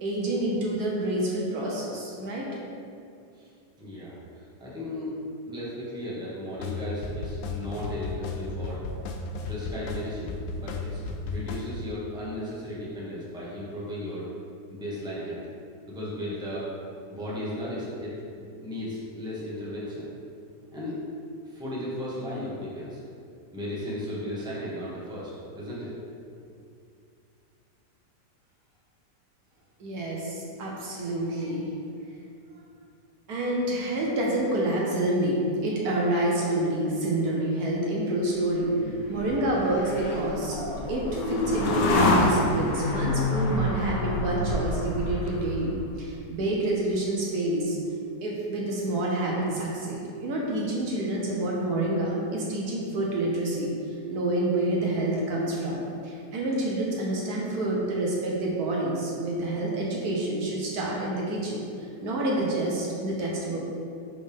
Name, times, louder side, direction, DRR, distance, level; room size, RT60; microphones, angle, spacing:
voice 1, 0.0-2.5 29.8-31.7 33.3-40.6 40.9-47.8 48.2-53.7 54.1-63.6, right 1 dB, 65° right, -3 dB, 1.3 m, -28 dB
voice 2, 3.8-5.2 5.4-8.8 9.5-14.3 14.7-15.4 15.9-16.7 17.1-20.1 20.7-21.0 21.4-23.0 23.5-25.9, equal, 5° right, -8 dB, 1.1 m, -35 dB
sound 1, 6.6-11.7, left 4 dB, 70° left, 0.7 m, -34 dB
sound 2, 38.6-46.0, left 2 dB, 85° left, 1.3 m, -27 dB
5.5 x 5.2 x 3.5 m, 2.4 s
omnidirectional pair, 1.8 m